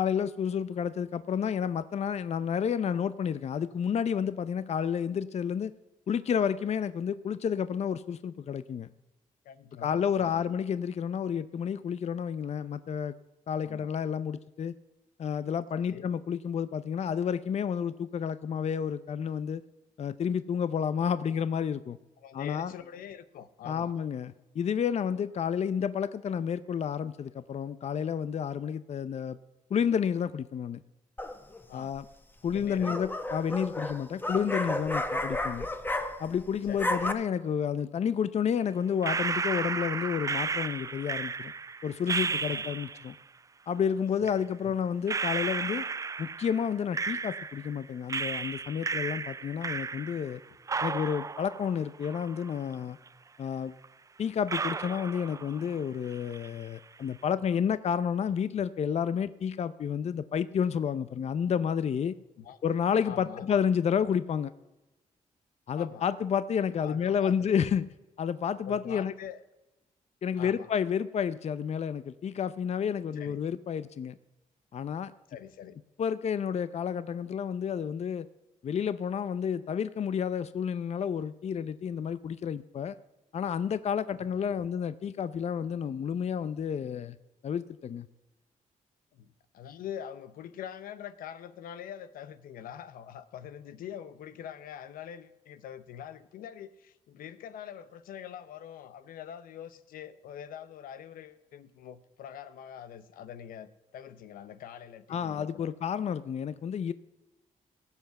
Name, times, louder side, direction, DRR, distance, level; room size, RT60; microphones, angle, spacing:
voice 1, 0.0-5.7 6.1-8.9 9.8-13.1 13.5-14.7 15.2-19.6 20.0-22.0 22.3-22.7 23.6-29.4 29.7-30.8 31.7-32.0 32.4-35.7 36.2-41.5 41.8-43.1 43.7-45.8 46.2-50.4 50.8-53.0 53.4-53.7 54.2-62.1 62.6-64.5 65.7-67.9 68.2-69.1 70.2-74.2 74.7-75.1 76.0-78.3 78.6-83.0 83.3-87.2 87.4-88.1 105.1-106.9, left 7 dB, 50° left, 14 dB, 0.6 m, -30 dB
voice 2, 9.4-10.4 13.6-13.9 15.8-16.1 22.2-23.9 31.7-31.9 32.5-33.1 35.1-35.3 36.7-36.9 42.3-42.7 44.2-44.4 44.6-44.8 50.4-50.6 62.4-62.6 63.0-63.5 65.7-66.0 66.8-67.5 68.6-69.4 70.4-70.7 73.1-73.4 75.3-75.8 84.1-84.7 89.1-105.7, left 9 dB, 85° left, 13 dB, 0.8 m, -44 dB
sound 1, 31.2-31.6 32.5-36.4 36.7-37.1, left 1 dB, 15° left, 1.1 m, -32 dB
sound 2, 39.0-43.2 44.2-44.3 45.1-47.8 48.1-50.4 50.7-52.7 53.1-53.2 53.8-53.9 54.5-55.8 56.1-56.6, right 4 dB, 25° right, 0.3 m, -34 dB
16.5 x 5.7 x 7.9 m, 1.0 s
cardioid pair, 80°, 14 cm